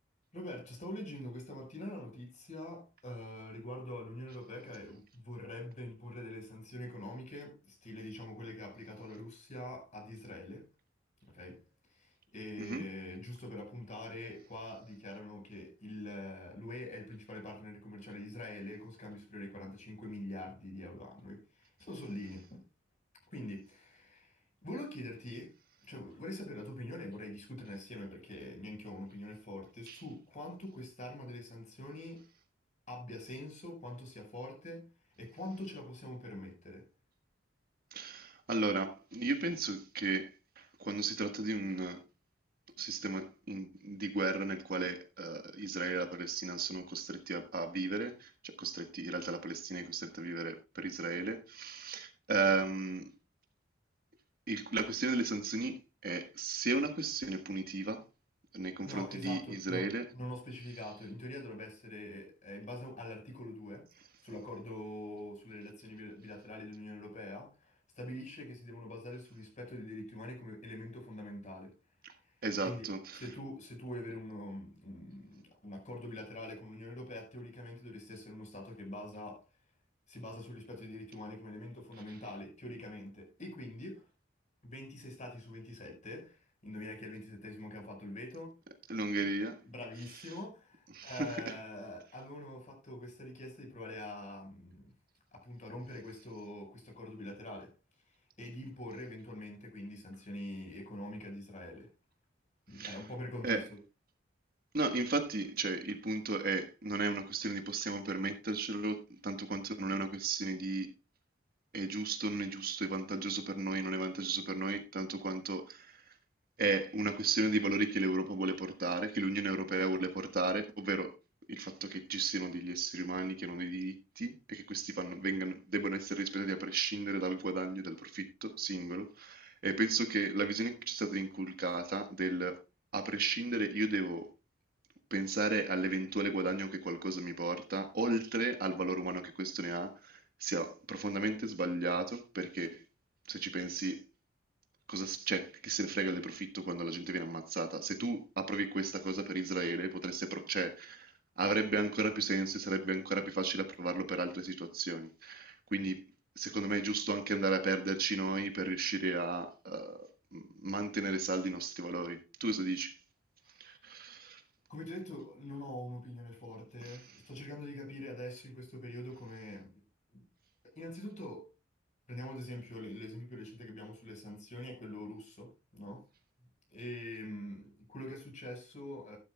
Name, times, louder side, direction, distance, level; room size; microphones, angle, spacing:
voice 1, 0.3-10.7 11.3-11.6 11.9-22.6 23.3-25.5 25.8-32.2 32.9-34.9 35.2-36.9 58.8-63.9 64.2-71.7 72.6-72.9 73.1-79.4 80.1-84.0 84.6-88.6 89.6-94.9 95.3-97.7 98.4-101.9 102.7-103.8 164.7-169.7 170.1-170.2 170.7-171.5 172.1-176.0 176.7-179.2, left 1 dB, 40° left, 5.0 m, -45 dB
voice 2, 37.9-40.3 40.6-42.0 42.8-48.3 48.6-53.0 54.5-55.8 56.0-58.0 58.5-60.0 72.4-73.2 88.9-89.6 90.9-91.5 102.7-103.0 103.4-103.6 104.7-109.0 109.2-110.9 111.7-115.9 116.6-121.1 121.5-132.6 132.9-134.3 135.1-142.8 143.3-144.0 144.9-156.0 156.4-163.0 163.6-164.4 166.8-167.0, right 3 dB, 55° right, 1.4 m, -34 dB
14.0 x 12.0 x 2.3 m
head